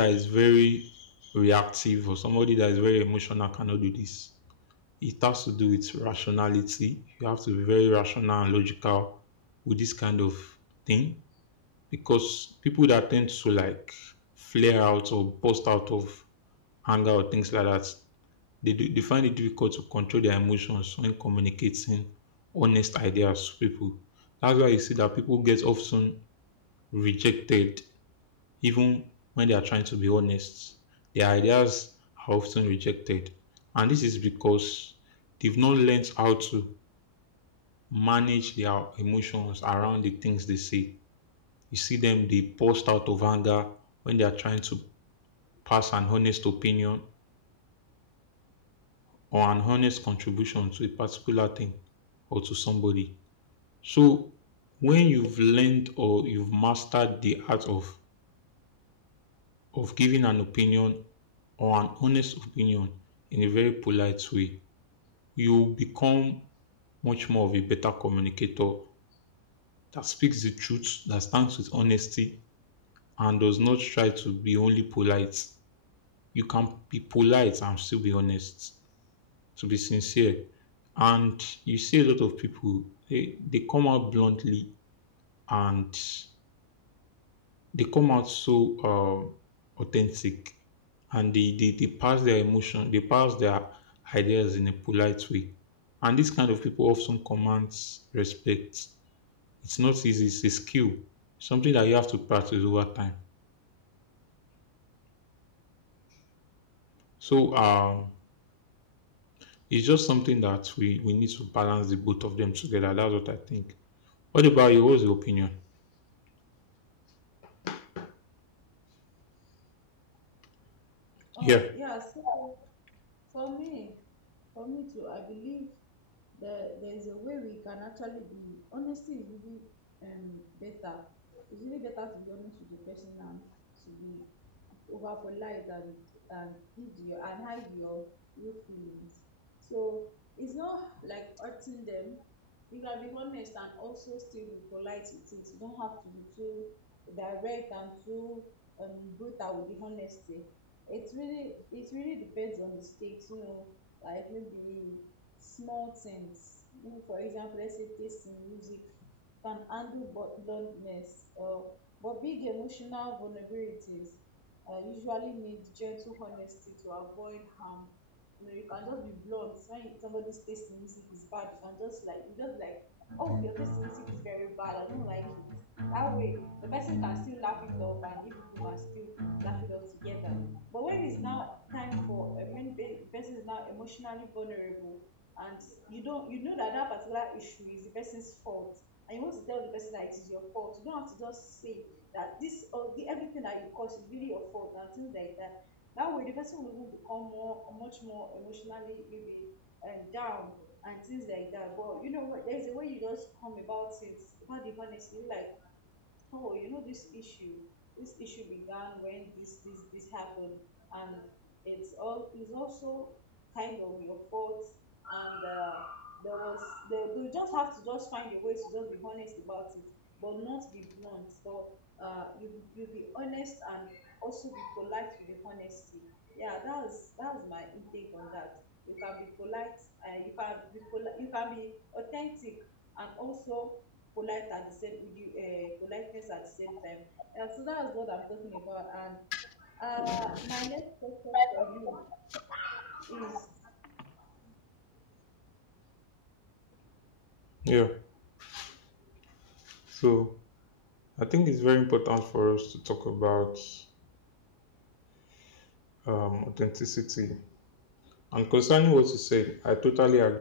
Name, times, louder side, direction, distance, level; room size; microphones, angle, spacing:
voice 1, 0.0-4.3 5.0-9.1 9.7-10.5 10.9-11.2 11.9-14.1 14.4-16.2 16.8-18.0 18.6-22.1 22.5-24.0 24.4-26.2 26.9-27.8 28.6-29.1 29.4-30.7 31.1-31.9 32.2-33.3 33.7-34.9 35.4-36.7 37.9-40.9 41.7-43.7 44.1-44.8 45.7-47.0 49.3-51.8 52.3-53.1 53.8-54.3 54.8-57.9 59.7-61.0 61.6-62.9 63.3-64.6 65.4-66.4 67.0-68.8 69.9-72.4 73.2-75.5 76.3-78.7 79.6-80.4 81.0-84.7 85.5-86.3 87.7-89.3 89.8-90.4 91.1-93.8 94.1-95.5 96.0-98.9 99.6-101.0 101.4-103.1 107.2-108.1 109.7-113.7 114.3-115.5 117.6-118.1 121.4-121.7 122.3-122.4 239.3-239.5 240.0-240.2 240.5-240.7 241.3-241.6 242.3-242.4 247.6-248.0 248.4-248.8 249.7-250.3 251.2-253.8 256.1-257.4 258.3-260.4, left 6 dB, 40° left, 0.9 m, -25 dB
voice 2, 121.4-122.1 122.3-122.5 123.3-124.0 124.6-125.7 126.4-129.7 130.0-131.1 131.5-133.4 133.9-134.3 134.9-136.0 136.3-138.1 138.4-139.1 139.7-140.1 140.4-142.2 142.7-146.7 147.1-148.5 148.8-150.5 150.9-153.7 154.0-155.0 155.4-156.3 156.7-159.1 159.4-164.1 164.7-167.9 168.4-172.8 173.2-175.5 175.9-179.1 179.4-180.4 180.7-185.0 185.4-188.7 189.1-195.6 195.9-199.5 199.8-205.6 206.3-207.6 208.0-210.6 210.9-211.3 211.6-213.1 213.5-214.7 215.0-219.9 220.2-221.7 222.0-226.0 226.3-228.5 228.9-232.6 233.0-233.8 234.2-237.0 237.3-239.2 239.6-242.0 242.5-243.7 244.2-244.5, left 1 dB, 75° left, 4.1 m, -40 dB
sound 1, 173.1-174.4 174.6-182.8, left 1 dB, 40° right, 7.3 m, -37 dB
23.5 x 17.5 x 2.2 m
omnidirectional pair, 1.6 m